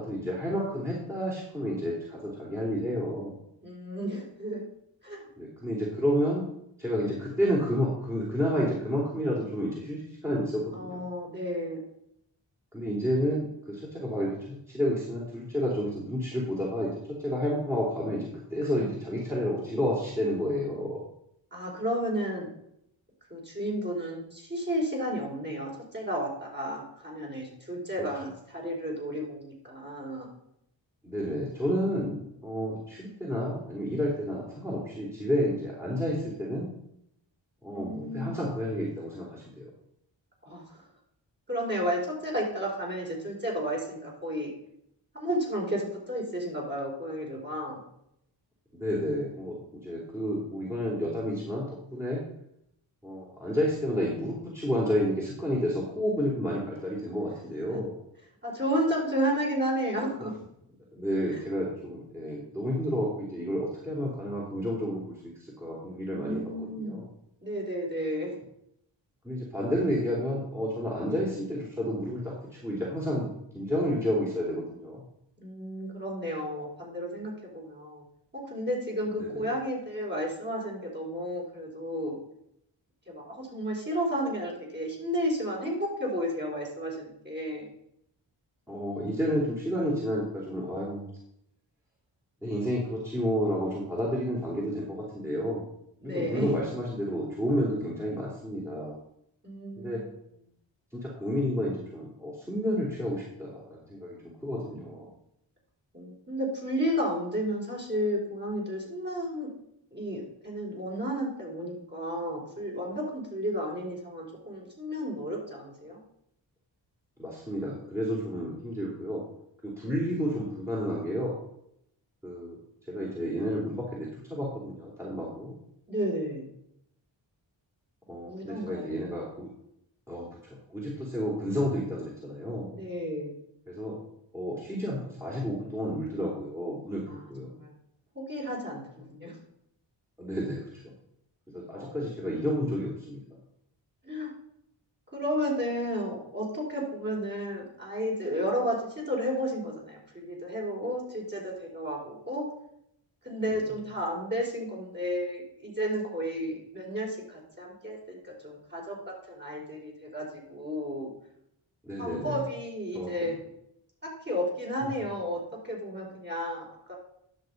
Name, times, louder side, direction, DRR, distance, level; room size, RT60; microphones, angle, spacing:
voice 1, 0.0-3.4 5.4-6.5 6.8-11.1 12.7-21.0 28.0-28.1 31.0-36.7 37.6-39.7 48.7-52.2 53.0-57.9 60.9-66.4 66.7-67.1 69.2-73.3 73.5-75.0 79.2-79.5 88.7-91.0 92.4-95.7 96.0-99.0 99.8-100.0 100.9-105.1 117.2-119.2 119.6-121.3 122.2-122.5 122.9-125.5 128.1-129.5 130.1-132.7 133.7-134.0 134.3-137.5 140.2-140.9 141.5-143.2 153.5-153.6 161.8-162.4 162.9-163.3, equal, 5° right, -5 dB, 3.4 m, -31 dB
voice 2, 3.6-4.6 5.0-5.3 10.7-11.8 21.5-22.5 23.3-30.3 37.7-38.3 40.4-40.8 41.5-44.5 45.1-47.9 57.7-57.8 58.4-60.3 61.3-61.4 66.1-67.0 67.4-68.3 75.4-78.0 78.3-82.2 83.1-87.7 96.0-96.5 99.4-100.0 105.9-109.5 109.9-116.0 119.8-120.1 125.9-126.5 128.3-128.9 132.7-133.4 137.1-137.7 138.1-139.4 141.7-142.1 144.0-144.3 145.1-152.4 153.2-161.1 162.0-163.4 164.0-167.0, equal, 20° right, -3 dB, 4.3 m, -32 dB
11.0 x 6.2 x 5.4 m, 0.76 s
cardioid pair, 60°, 46 cm